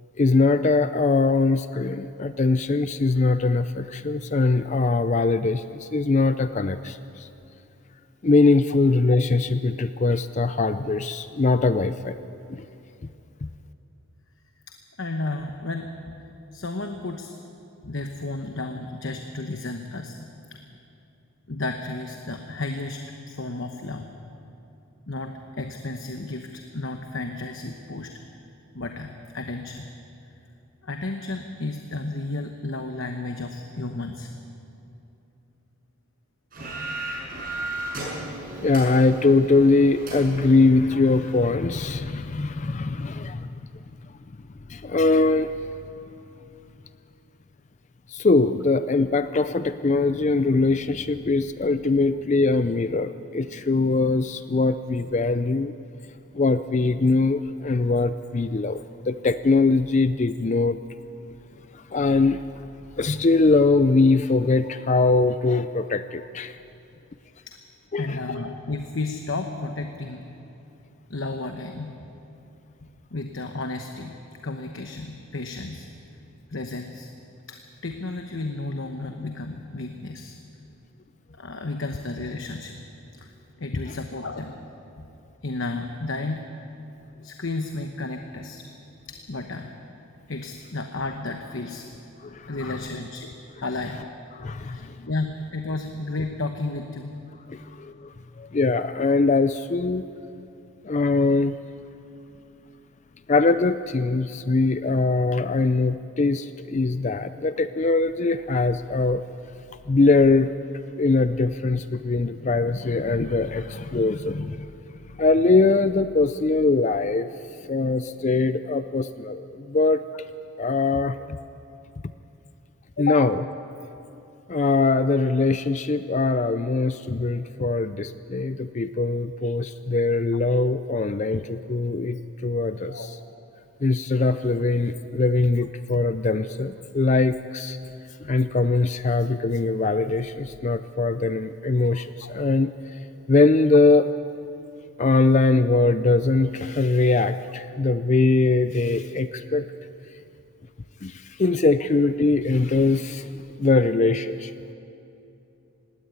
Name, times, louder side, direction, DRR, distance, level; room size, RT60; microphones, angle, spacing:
voice 1, 0.2-7.3 8.2-12.1 12.5-12.6 13.4-13.5 38.6-43.5 44.7-45.5 48.1-55.7 56.3-60.8 61.7-62.6 63.0-66.6 67.9-68.2 83.7-83.8 92.2-92.6 94.4-95.1 97.5-100.1 100.8-101.6 103.3-109.2 109.9-110.5 111.0-114.7 115.2-117.3 117.7-120.1 120.6-121.4 123.0-123.4 124.5-133.2 133.8-137.8 138.2-143.0 143.3-144.1 145.0-149.7 151.0-154.6, left 3 dB, 30° left, 12 dB, 0.4 m, -22 dB
voice 2, 15.0-16.1 16.5-17.3 17.8-20.6 21.5-24.1 25.1-28.1 28.7-29.9 30.8-34.3 67.4-67.6 68.0-70.3 71.1-72.0 72.8-74.1 74.4-75.9 76.5-77.1 77.5-80.3 81.3-82.8 83.2-83.3 83.6-84.7 85.0-85.1 85.4-86.5 87.2-88.6 89.1-89.7 90.3-91.9 92.5-93.3 93.6-94.0 94.6-97.2 97.5-97.6 123.0-123.2 132.9-133.1 142.2-142.3, left 2 dB, 60° left, 5 dB, 1.0 m, -32 dB
sound 1, 36.5-41.4, right 2 dB, 40° right, 7.2 m, -35 dB
18.5 x 17.0 x 9.5 m, 2.8 s
head